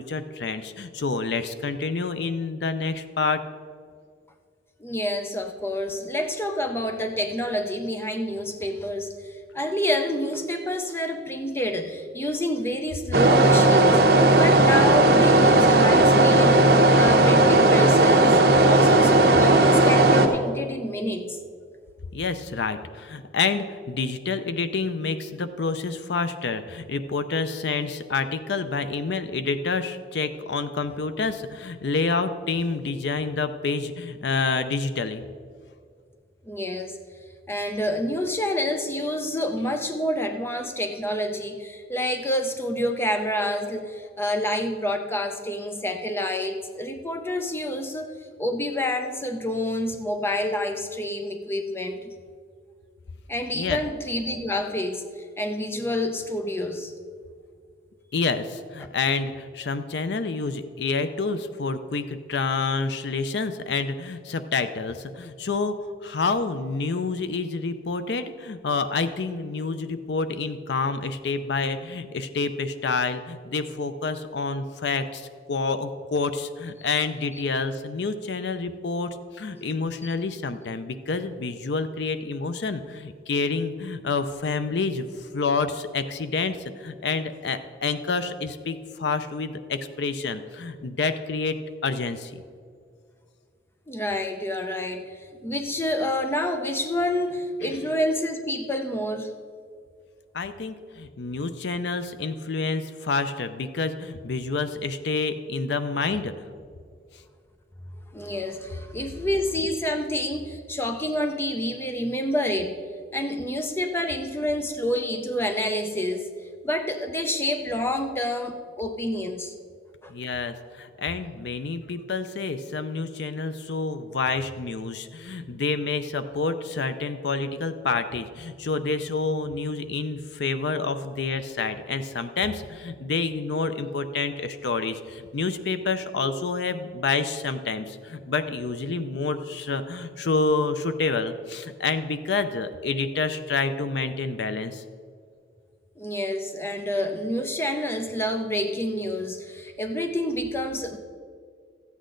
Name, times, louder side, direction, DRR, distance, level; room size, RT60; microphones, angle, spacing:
voice 1, 0.0-3.4 22.1-35.3 53.5-53.8 58.1-65.7 66.0-91.6 91.8-92.4 97.6-97.7 100.3-106.3 120.1-144.8, left 4 dB, 75° left, 11 dB, 0.5 m, -28 dB
voice 2, 4.8-14.0 14.3-21.4 36.5-37.0 37.5-48.1 48.4-52.1 53.3-55.0 55.4-56.9 76.8-76.9 93.9-99.3 108.1-112.8 113.1-116.3 116.6-119.5 120.0-120.1 146.0-151.0, left 1 dB, 15° left, 6 dB, 0.6 m, -28 dB
sound 1, 13.1-20.3, right 2 dB, 60° right, 0.9 m, -16 dB
13.5 x 8.4 x 3.8 m, 2.1 s
head